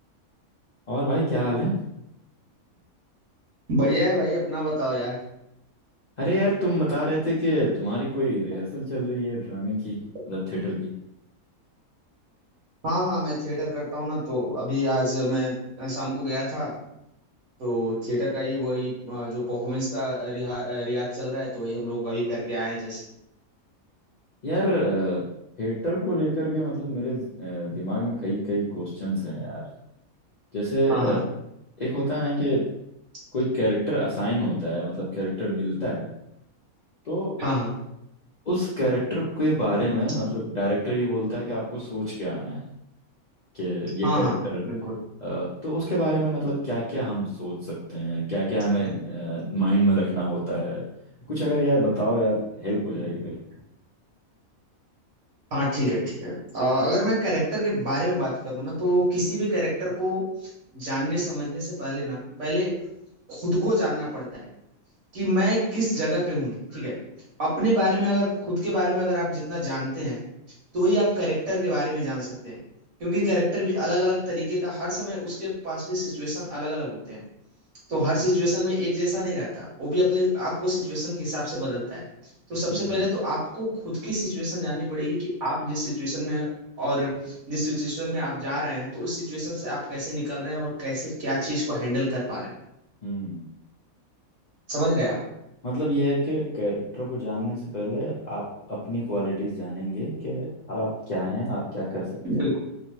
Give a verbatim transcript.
और भाई क्या हाल है। बढ़िया है भाई। अपना बताओ यार। अरे यार तुम बता रहे थे कि तुम्हारी कोई रिहर्सल चल रही है ड्रामे की, मतलब थिएटर की। हाँ हाँ, मैं थिएटर करता हूँ ना, तो अभी आज मैं शाम को गया था। तो थिएटर का ही वही अ, जो परफॉर्मेंस का रिहा- रियाज चल रहा है, तो वही हम लोग अभी करके आए हैं जस्ट। यार थिएटर को लेकर के मतलब मेरे अ, दिमाग में कई कई क्वेश्चंस हैं यार। जैसे हाँ हाँ। एक होता है ना कि कोई कैरेक्टर असाइन होता है, मतलब कैरेक्टर मिलता है, तो हाँ हाँ। उस कैरेक्टर के बारे में मतलब डायरेक्टर ये बोलता है कि आपको सोच के आना है कि ये हाँ हाँ कैरेक्टर। बिल्कुल। तो उसके बारे में मतलब क्या क्या हम सोच सकते हैं, क्या क्या हमें माइंड में रखना होता है। कुछ अगर यार बताओ यार, हेल्प हो जाएगी मेरी। हाँ ठीक है ठीक है। अ, अगर मैं कैरेक्टर के बारे में बात करूँ ना, तो किसी भी कैरेक्टर को जानने समझने से पहले ना, पहले खुद को जानना पड़ता है कि मैं किस जगह पे हूँ। ठीक है। अपने बारे में, अगर खुद के बारे में अगर आप जितना जानते हैं, तो ही आप कैरेक्टर के बारे में जान सकते हैं। क्योंकि कैरेक्टर भी अलग अलग तरीके का, हर समय उसके पास भी सिचुएशन अलग अलग होते हैं। तो हर सिचुएशन में एक जैसा नहीं रहता, वो भी अपने आपको सिचुएशन के हिसाब से बदलता है। तो सबसे पहले तो आपको खुद की सिचुएशन जाननी पड़ेगी कि आप जिस सिचुएशन में, और जिस सिचुएशन में आप जा रहे हैं, तो उस सिचुएशन से आप कैसे निकल रहे हैं और कैसे क्या चीज को हैंडल कर पा रहे हैं। हम्म। समझ गए आप? मतलब ये है कि कैरेक्टर को जानने से पहले आप अपनी क्वालिटीज जानेंगे कि आप क्या हैं, आप क्या कर सकते हैं।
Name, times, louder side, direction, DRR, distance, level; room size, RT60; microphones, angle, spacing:
voice 1, 0.9-1.7 6.2-10.9 24.4-25.2 25.6-29.6 30.5-31.2 31.8-32.6 33.3-36.1 37.0-37.3 38.5-42.6 43.5-44.6 45.2-50.8 51.3-53.4 82.7-83.0 93.0-93.4 95.6-98.4 98.7-102.0 102.4-102.6, equal, 55° left, -7 dB, 0.4 m, -26 dB
voice 2, 3.7-5.2 12.8-16.8 17.6-23.0 30.9-31.2 37.4-37.7 44.0-44.4 44.6-44.9 55.5-62.7 63.3-64.5 65.1-66.9 67.4-70.2 70.7-72.6 73.0-77.2 77.9-82.0 82.5-86.5 86.8-92.5 94.7-95.2 102.2-102.6, equal, 70° right, -6 dB, 1.4 m, -27 dB
3.0 x 2.0 x 3.0 m, 0.81 s
omnidirectional pair, 1.5 m